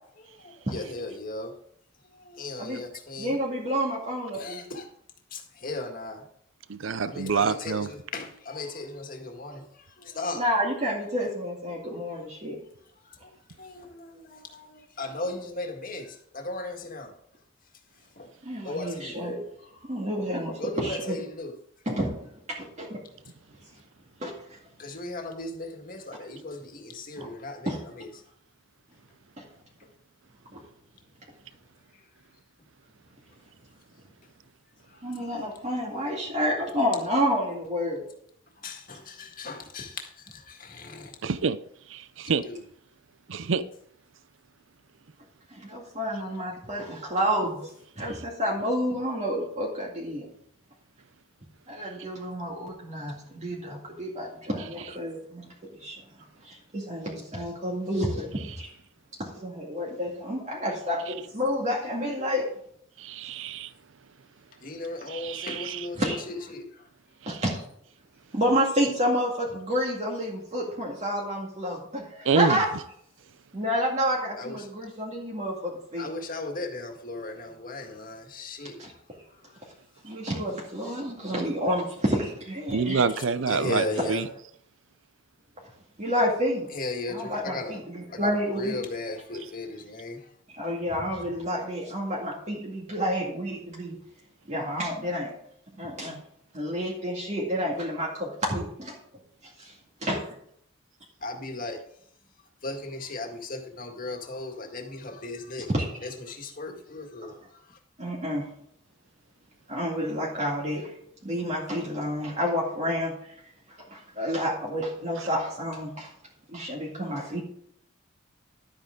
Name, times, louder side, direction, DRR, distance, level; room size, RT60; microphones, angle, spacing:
voice 1, 0.7-1.5 2.4-3.3 4.3-4.8 5.3-6.2 7.0-7.8 8.1-9.6 10.1-10.4 13.6-17.1 18.2-18.3 18.6-19.1 20.6-21.5 24.8-27.7 38.6-40.1 40.5-41.1 42.4-42.5 64.6-66.0 66.5-66.6 74.4-74.5 76.0-78.8 83.5-84.2 86.8-87.8 88.2-88.3 88.6-90.2 101.2-101.8 102.6-105.7 106.3-107.3, left 2 dB, 45° left, 3 dB, 1.8 m, -36 dB
voice 2, 3.2-4.6 6.9-7.0 10.3-12.6 18.4-19.4 19.9-21.2 21.8-23.0 24.2-24.6 27.2-27.3 27.7-27.8 29.4-29.5 30.5-30.6 35.0-38.1 45.5-47.6 48.0-50.3 51.7-56.0 56.4-58.7 59.2-62.5 65.9-66.5 67.3-67.6 68.3-72.7 73.5-76.1 78.8-78.9 80.0-83.0 86.0-86.7 87.1-88.8 90.5-94.0 94.5-95.3 95.8-96.2 96.5-99.0 99.4-99.7 100.0-100.4 105.7-106.1 107.3-107.4 108.0-108.5 109.7-111.0 111.2-113.3 113.7-116.1 116.5-117.4, equal, 35° right, -3 dB, 2.1 m, -29 dB
voice 3, 6.7-7.9 41.2-41.6 41.9-42.4 43.3-43.6 61.1-61.2 63.0-63.7 65.1-65.9 67.2-67.4 72.3-72.6 82.7-84.3 89.3-89.5 96.1-96.2 115.2-115.3, right 5 dB, 70° right, 14 dB, 0.6 m, -27 dB
12.0 x 8.6 x 3.8 m, 0.67 s
head